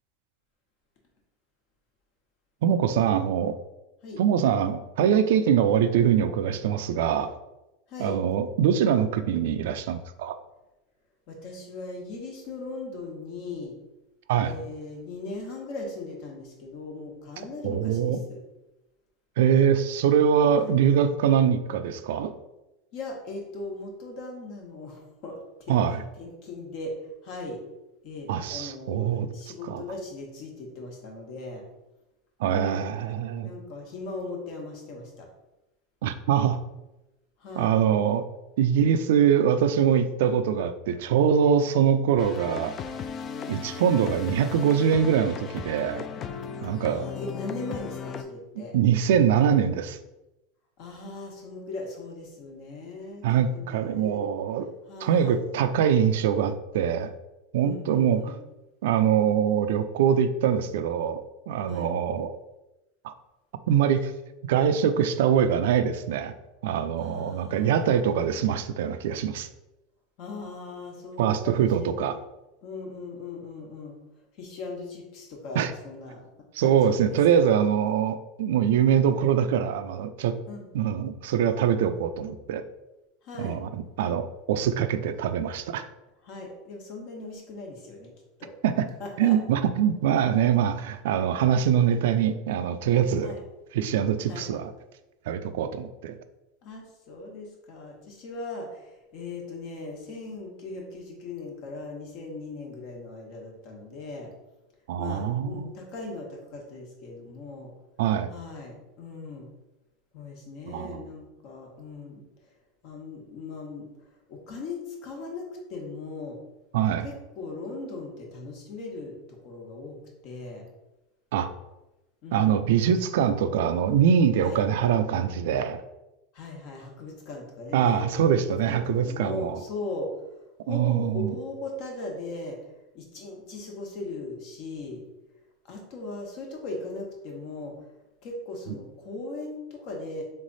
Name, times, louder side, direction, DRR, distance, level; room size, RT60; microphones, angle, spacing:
voice 1, 2.6-3.6 4.2-7.4 8.0-10.4 14.3-14.5 17.6-18.2 19.4-22.3 25.7-26.0 28.3-29.3 29.6-29.8 32.4-33.5 36.0-36.6 37.6-38.2 38.6-42.7 43.5-46.0 46.6-47.1 48.6-50.0 53.2-54.7 55.0-57.1 57.5-58.2 58.8-62.4 63.0-63.1 63.7-64.1 64.5-66.3 66.6-69.5 71.2-72.2 75.6-75.7 76.5-80.4 80.7-82.6 83.4-85.9 88.6-88.9 89.2-93.3 93.7-94.7 95.3-96.2 104.9-105.8 108.0-108.3 110.7-111.0 116.7-117.1 121.3-121.5 122.3-125.8 127.7-129.6 130.7-131.3, right 8 dB, 80° right, 10 dB, 0.4 m, -23 dB
voice 2, 7.9-8.2 11.3-13.8 14.4-18.4 20.5-20.7 22.9-25.8 26.2-27.0 27.2-27.6 28.0-31.6 32.5-32.9 33.4-35.3 37.4-37.7 46.8-48.8 50.8-53.2 53.5-54.2 54.9-55.4 57.6-58.4 61.7-61.9 66.9-68.1 70.2-72.1 72.6-74.0 74.3-76.3 76.6-77.2 80.5-80.6 83.2-83.6 86.2-88.1 88.4-88.5 89.0-89.4 93.2-93.4 94.2-94.5 96.6-104.3 105.0-107.7 108.3-109.5 110.1-112.2 112.8-113.9 114.3-116.4 117.0-119.2 119.4-120.0 120.2-120.6 122.2-122.6 124.4-124.6 126.3-130.2 130.6-132.6 132.9-135.0 135.7-137.9 138.2-140.2, left 3 dB, 55° left, 1 dB, 1.2 m, -38 dB
sound 1, 42.2-48.2, left 7 dB, 35° left, 0.3 m, -37 dB
3.6 x 3.2 x 4.0 m, 0.98 s
supercardioid pair, 125°, 0 cm